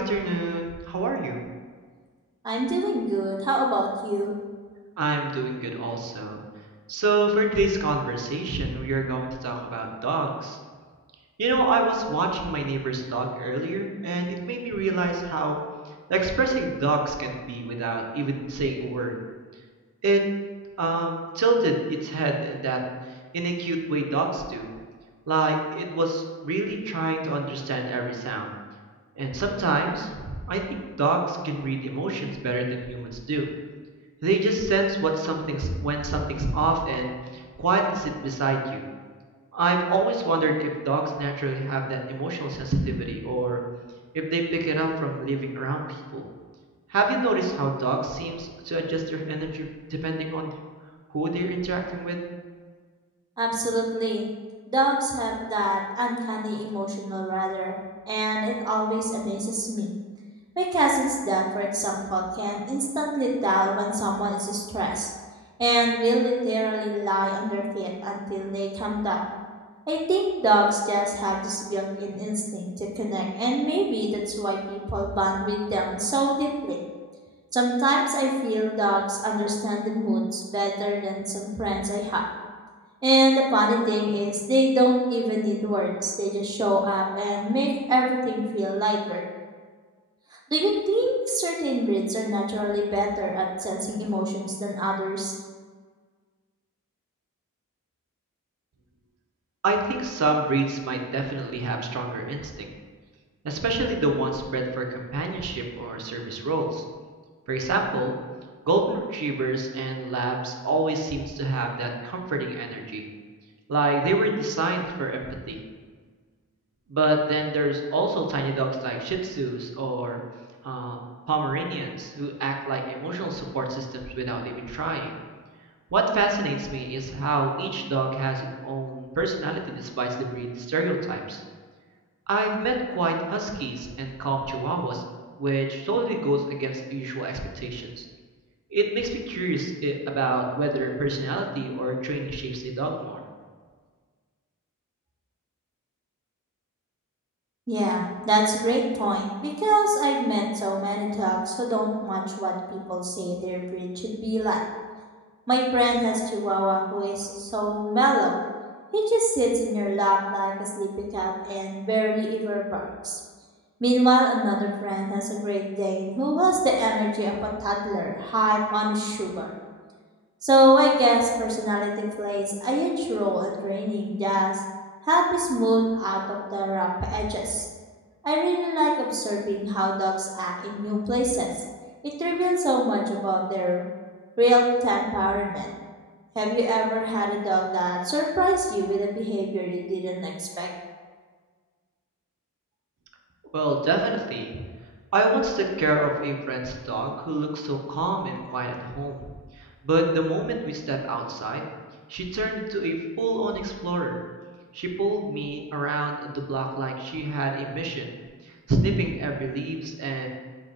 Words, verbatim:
Afternoon. How are you? I'm doing good. How about you? I'm doing good also. So, for today's conversation, we are going to talk about dogs. You know, I was watching my neighbor's dog earlier, and it made me realize how expressive dogs can be without even saying a word. It um, tilted its head in that in a cute way dogs do, like it was really trying to understand every sound. And sometimes, I think dogs can read emotions better than humans do. They just sense what something's when something's off and quietly sit beside you. I've always wondered if dogs naturally have that emotional sensitivity or if they pick it up from living around people. Have you noticed how dogs seems to adjust their energy depending on who they're interacting with? Absolutely. Dogs have that uncanny emotional radar, and it always amazes me. My cousin's dog, for example, can instantly tell when someone is stressed and will literally lie on their feet until they calm down. I think dogs just have this built in instinct to connect, and maybe that's why people bond with them so deeply. Sometimes I feel dogs understand the moods better than some friends I have. And the funny thing is, they don't even need words, they just show up and make everything feel lighter. Do you think certain breeds are naturally better at sensing emotions than others? I think some breeds might definitely have stronger instinct, especially the ones bred for companionship or service roles. For example, golden retrievers and labs always seems to have that comforting energy, like they were designed for empathy. But then there's also tiny dogs like Shih Tzus or uh, Pomeranians who act like emotional support systems without even trying. What fascinates me is how each dog has its own personality despite the breed stereotypes. I've met quiet huskies and calm chihuahuas, which totally goes against usual expectations. It makes me curious i- about whether personality or training shapes a dog more. Yeah, that's a great point because I've met so many dogs who don't match what people say their breed should be like. My friend has Chihuahua who is so mellow. He just sits in your lap like a sleepy cat and barely ever barks. Meanwhile, another friend has a Great Dane who has the energy of a toddler, high on sugar. So I guess personality plays a huge role in training, just help smooth out of the rough edges. I really like observing how dogs act in new places. It reveals so much about their real temperament. Have you ever had a dog that surprised you with a behavior you didn't expect? Well, definitely. I once took care of a friend's dog who looked so calm and quiet at home. But the moment we stepped outside, she turned into a full on explorer. She pulled me around the block like she had a mission, sniffing every leaves and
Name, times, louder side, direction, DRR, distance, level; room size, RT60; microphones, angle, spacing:
voice 1, 0.0-1.4 5.0-6.4 6.9-10.6 11.4-15.6 16.1-19.1 20.0-20.2 20.8-22.8 23.1-24.7 25.3-28.5 29.2-33.5 34.2-38.8 39.5-43.6 44.1-46.3 46.9-49.7 50.0-50.6 51.1-52.2 99.6-102.7 103.4-106.8 107.5-108.2 108.6-113.1 113.7-115.6 116.9-120.2 120.6-121.0 121.3-125.1 125.9-131.4 132.3-135.0 135.4-138.1 138.7-143.2 193.5-194.5 195.1-199.2 199.6-201.7 202.1-204.2 204.7-208.1 208.7-210.3, right 3 dB, 75° right, 4 dB, 0.5 m, -27 dB
voice 2, 2.4-4.3 53.4-54.2 54.7-57.8 58.1-59.9 60.6-65.1 65.6-69.2 69.9-76.8 77.5-82.2 83.0-89.3 90.5-95.4 147.7-154.6 155.5-158.5 158.9-163.2 163.8-169.5 170.4-174.5 175.0-177.7 178.2-181.5 182.2-183.9 184.4-185.7 186.4-190.7, right 1 dB, 20° right, -1 dB, 0.4 m, -24 dB
4.7 x 2.1 x 3.7 m, 1.5 s
head